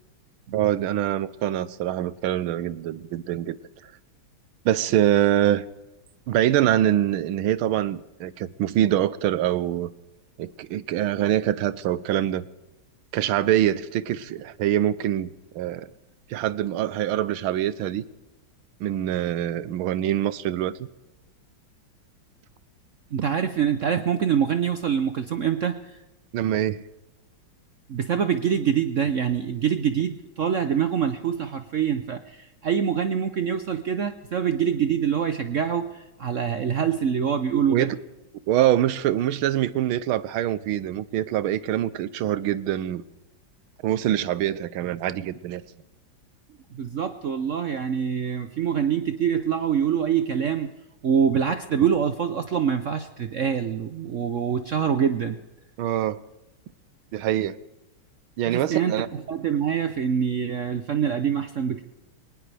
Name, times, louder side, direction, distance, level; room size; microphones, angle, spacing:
voice 1, 0.5-3.6 4.6-5.6 6.3-9.9 10.4-12.5 13.1-15.9 16.3-18.0 18.8-20.8 26.3-26.8 37.7-38.0 38.5-43.0 43.8-45.6 55.8-56.2 57.1-57.6 58.4-59.1, right 12 dB, 90° right, 1.6 m, -24 dB
voice 2, 23.1-25.7 27.9-37.9 46.7-50.7 51.0-55.4 58.5-61.9, right 8 dB, 70° right, 0.7 m, -25 dB
22.0 x 19.0 x 3.4 m
omnidirectional pair, 2.2 m